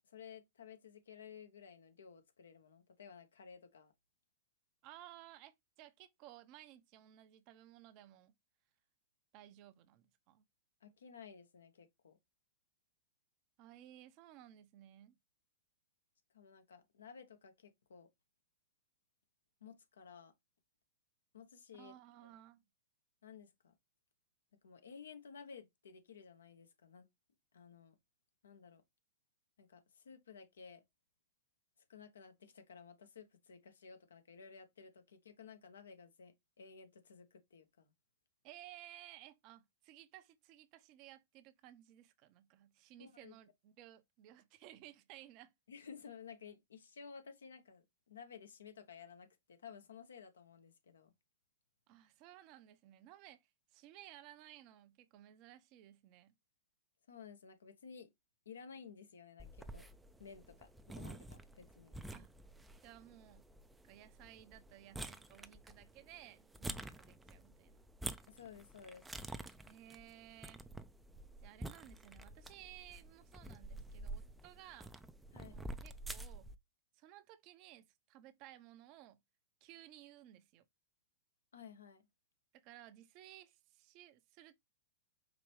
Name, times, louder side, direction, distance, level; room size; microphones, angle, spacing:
voice 1, 0.1-3.9 10.8-12.2 16.3-18.1 19.6-20.3 21.3-21.9 22.2-22.4 23.2-23.7 24.6-27.1 27.5-28.0 28.4-28.8 29.6-30.8 31.9-37.9 43.0-43.4 45.7-51.1 57.1-58.1 58.4-59.9 60.2-61.9 68.3-69.1 75.3-75.6 81.5-82.1, left 6 dB, 75° left, 1.0 m, -55 dB
voice 2, 4.8-8.3 9.3-10.4 13.6-15.2 21.7-22.6 38.4-45.5 51.9-53.4 53.7-56.3 62.1-62.3 62.8-63.4 63.9-67.8 69.7-70.6 71.4-74.9 75.5-76.5 76.9-79.2 79.6-80.6 82.5-84.6, right 13 dB, 40° right, 0.7 m, -57 dB
sound 1, 59.4-76.6, right 2 dB, 5° right, 0.5 m, -49 dB
5.0 x 3.0 x 3.1 m
hypercardioid pair, 110°, 0 cm